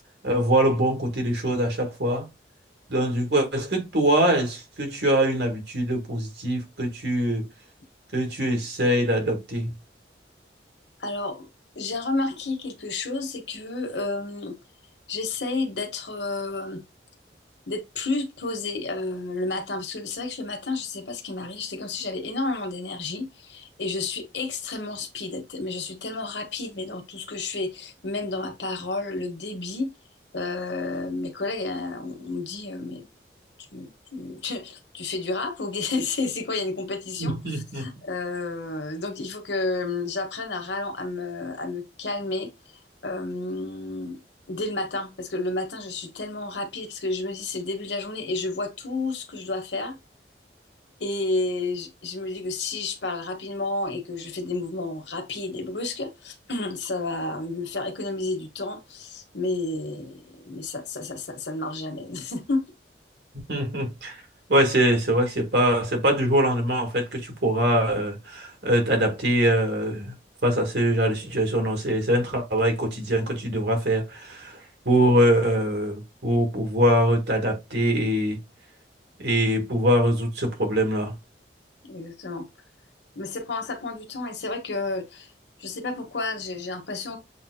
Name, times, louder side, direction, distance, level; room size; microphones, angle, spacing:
voice 1, 0.2-2.3 2.9-7.5 8.1-9.7 37.2-37.9 63.3-64.2 64.5-70.2 70.4-78.4 79.2-81.1, right 1 dB, 70° right, 1.8 m, -23 dB
voice 2, 11.0-11.5 11.7-14.6 15.1-16.8 17.7-29.9 30.3-33.1 33.7-42.5 43.0-44.2 44.5-50.0 51.0-62.6 81.8-82.5 83.1-85.3 85.6-87.2, left 3 dB, 75° left, 1.3 m, -31 dB
7.3 x 2.8 x 2.3 m
head